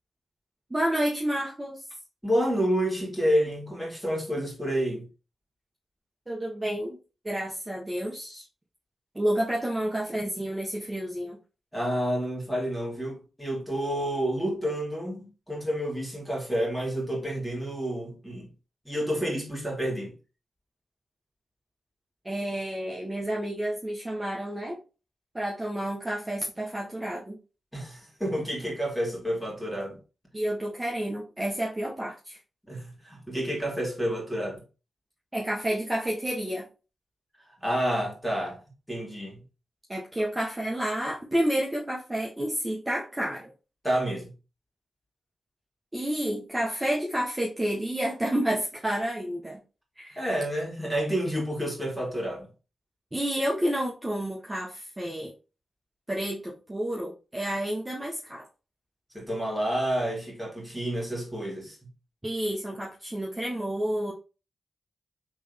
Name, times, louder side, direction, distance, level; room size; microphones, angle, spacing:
voice 1, 0.7-1.9 6.3-7.0 7.2-8.4 9.1-11.4 22.2-24.8 25.3-27.4 30.3-32.4 35.3-36.7 39.9-43.5 45.9-49.6 50.0-50.2 53.1-55.3 56.1-58.5 62.2-64.1, right 1 dB, 20° right, 1.2 m, -30 dB
voice 2, 2.2-5.1 11.7-18.5 18.8-20.1 27.7-30.0 32.7-34.6 37.6-38.6 38.9-39.4 43.8-44.3 50.1-52.5 59.1-61.9, equal, 5° left, 2.4 m, -29 dB
3.6 x 3.3 x 3.4 m
supercardioid pair, 45°, 0 cm